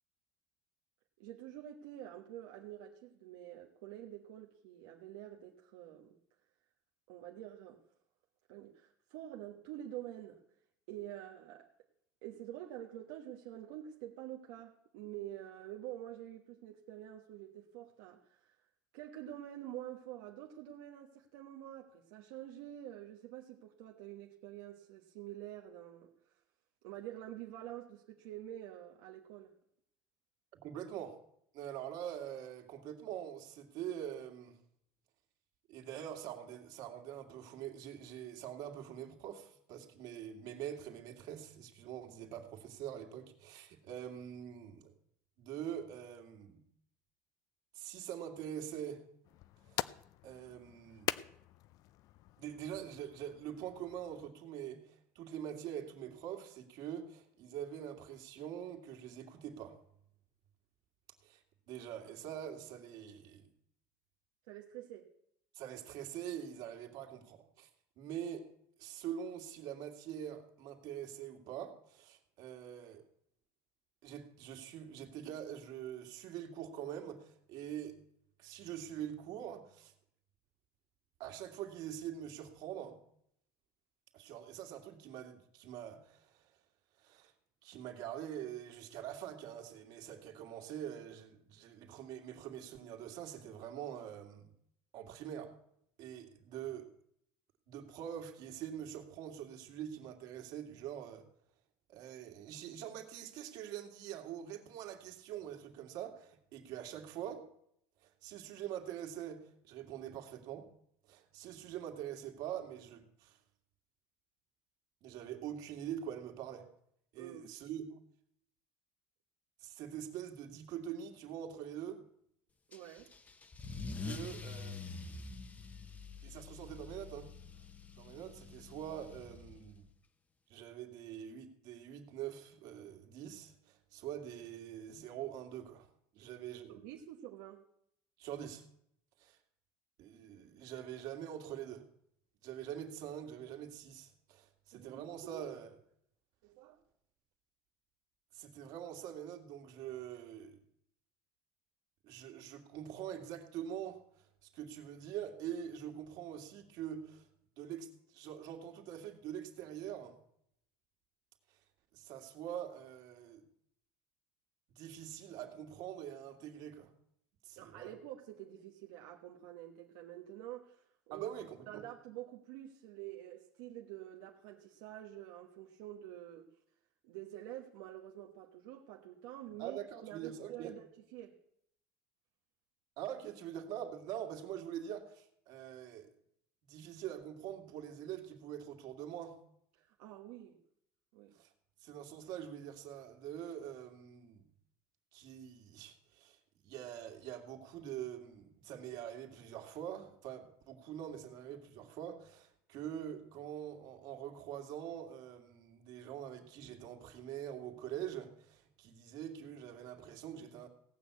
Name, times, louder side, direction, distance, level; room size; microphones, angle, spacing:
voice 1, 1.2-6.1 7.1-7.8 8.5-10.4 10.9-11.7 12.2-18.6 18.9-26.3 26.8-29.5 64.5-65.1 117.1-117.5 122.7-123.1 136.1-136.3 136.7-137.6 144.7-145.5 146.4-146.8 167.6-171.3 171.7-176.5 177.0-181.4 189.8-190.6 191.1-191.4, right 13 dB, 85° right, 1.2 m, -48 dB
voice 2, 30.5-31.2 31.5-34.6 35.7-44.9 45.4-46.6 47.7-49.0 49.7-49.8 50.2-51.2 52.4-59.8 61.2-63.5 65.5-67.7 68.0-68.5 68.8-73.0 74.0-77.9 78.4-79.9 81.2-83.0 84.1-86.4 87.0-87.3 87.6-94.5 94.9-95.5 96.0-96.9 97.7-101.2 101.9-107.4 108.0-110.7 111.1-113.4 115.0-116.7 117.1-117.9 119.6-122.0 124.0-125.1 126.2-127.3 128.0-129.9 130.5-135.9 136.1-136.8 138.2-138.6 139.2-139.4 140.0-141.8 142.4-145.7 148.3-150.5 152.0-157.3 157.6-160.2 161.5-161.6 161.9-163.4 164.8-166.9 167.4-167.9 171.1-171.8 179.6-180.7 183.0-186.1 186.7-189.4 191.3-191.5 191.8-194.5 195.1-196.4 196.6-210.7, right 10 dB, 65° right, 2.4 m, -44 dB
sound 1, 49.2-54.3, left 14 dB, 55° left, 0.5 m, -44 dB
Car / Engine starting / Accelerating revving vroom, 122.7-129.9, left 4 dB, 20° left, 1.0 m, -46 dB
17.0 x 6.3 x 8.3 m
supercardioid pair, 120°, 7 cm